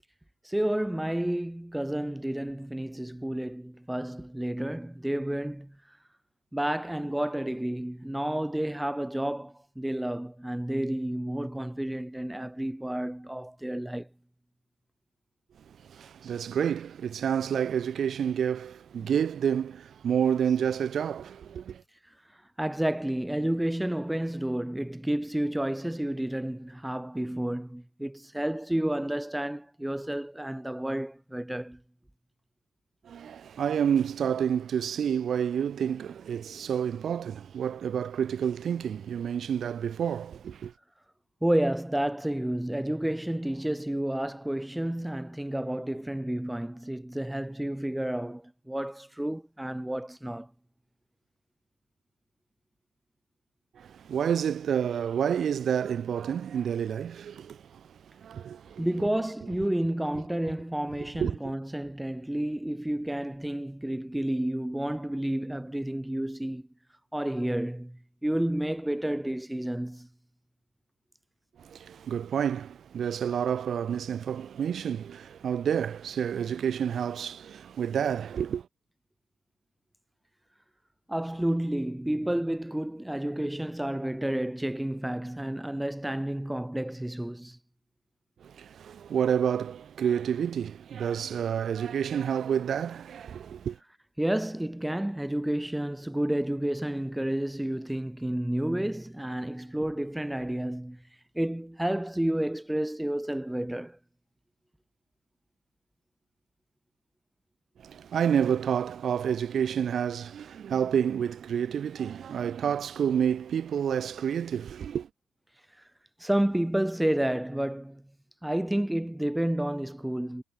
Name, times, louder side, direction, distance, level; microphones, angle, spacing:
voice 1, 0.4-6.0 6.5-14.1 19.0-19.1 22.1-31.8 41.4-50.5 58.8-66.7 67.1-70.1 81.1-87.6 94.2-101.0 101.3-104.0 115.8-115.9 116.2-118.0 118.4-120.4, right 1 dB, 5° right, 4.8 m, -30 dB
voice 2, 15.7-21.8 33.0-40.7 53.7-58.9 61.2-61.5 71.6-78.7 88.4-93.8 107.8-115.1, right 8 dB, 35° right, 6.7 m, -29 dB
cardioid pair, 165°, 0 cm